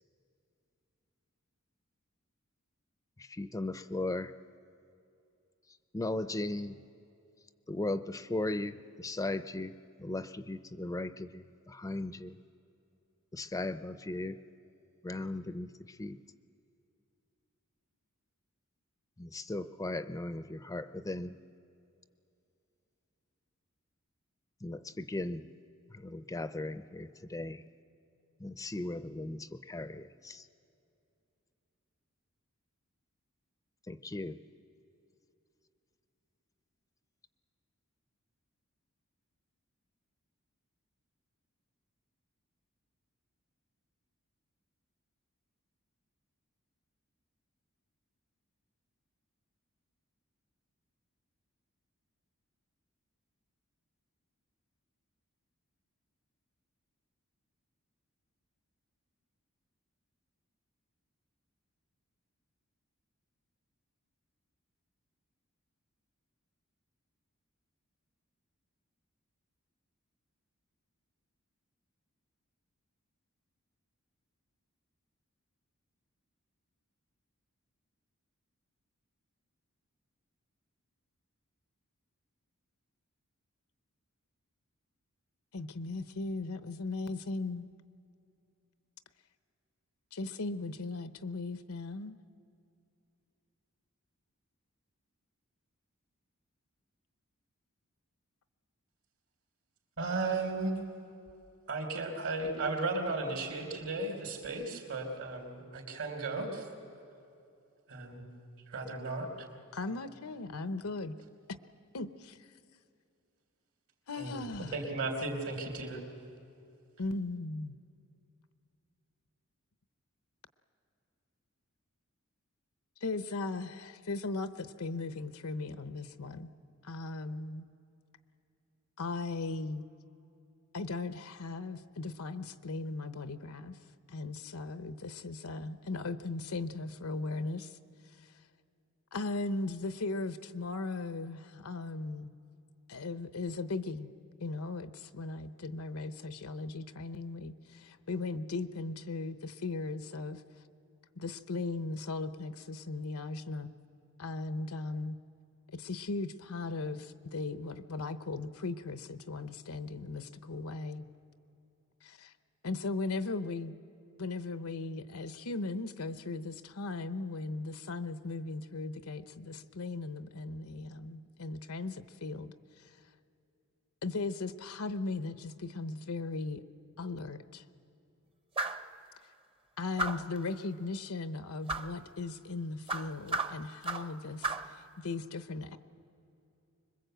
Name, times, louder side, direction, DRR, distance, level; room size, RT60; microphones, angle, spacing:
voice 1, 3.2-4.3 5.9-6.8 7.7-12.4 13.3-14.4 15.0-16.2 19.2-21.4 24.6-25.5 25.9-27.6 28.4-30.5 33.9-34.4, left 2 dB, 15° left, 12 dB, 0.5 m, -37 dB
voice 2, 85.5-87.7 90.1-92.2 109.7-111.2 111.9-112.4 114.1-114.8 117.0-117.8 123.0-126.5 126.8-127.7 129.0-129.8 130.7-133.8 134.1-137.8 139.1-142.3 142.9-144.1 144.4-150.4 151.2-153.7 154.2-155.2 155.7-161.0 162.0-162.3 162.6-163.7 164.2-172.9 174.0-176.6 177.0-177.6 179.8-185.8, left 3 dB, 90° left, 11 dB, 0.9 m, -38 dB
voice 3, 100.0-100.7 101.7-106.7 107.9-108.3 108.7-109.5 114.2-114.4 114.7-116.0, right 3 dB, 75° right, 3 dB, 3.8 m, -35 dB
sound 1, 178.6-178.9 180.0-180.4 181.7-181.9 182.9-184.1 184.4-184.7, right 2 dB, 25° right, 0.7 m, -34 dB
25.5 x 21.5 x 8.0 m, 2.6 s
head